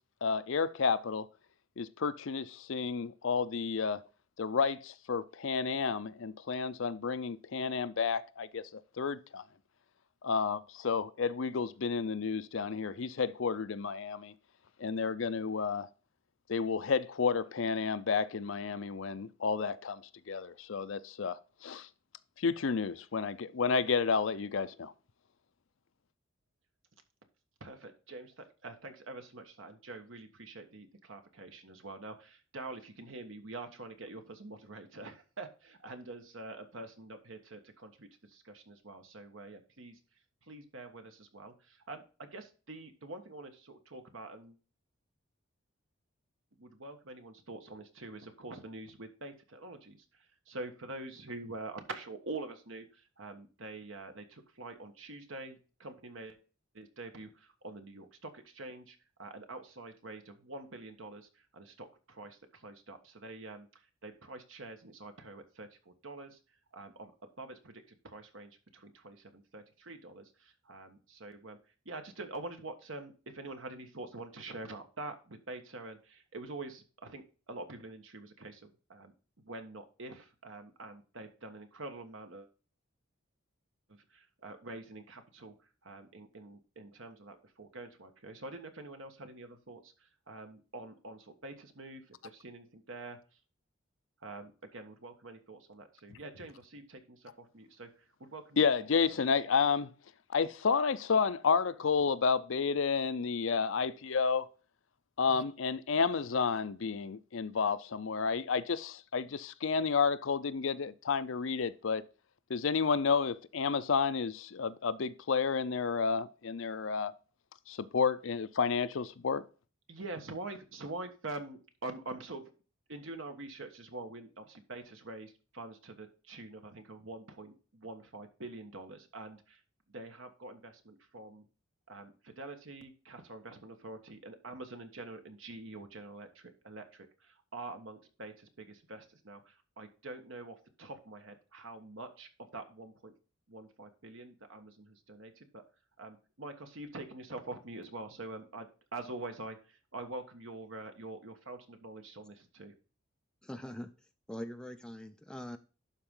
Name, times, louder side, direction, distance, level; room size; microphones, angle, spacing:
voice 1, 0.2-1.3 1.8-4.0 4.4-8.6 9.0-9.4 10.2-14.3 14.8-15.9 16.5-20.0 20.3-21.9 22.4-24.9 98.6-99.9 100.3-104.5 105.2-112.0 112.5-117.1 117.7-119.4, left 5 dB, 70° left, 0.5 m, -31 dB
voice 2, 27.6-40.0 40.4-44.6 46.6-56.4 56.7-66.4 66.7-67.1 67.4-71.6 71.8-82.5 83.9-85.5 85.8-93.2 94.2-98.7 99.1-99.2 119.9-122.4 122.9-129.6 129.9-131.5 131.9-143.1 143.5-145.6 146.0-152.7, right 2 dB, 70° right, 1.4 m, -46 dB
voice 3, 153.4-153.9 154.3-155.6, left 1 dB, 5° left, 0.5 m, -42 dB
11.5 x 4.4 x 3.8 m
head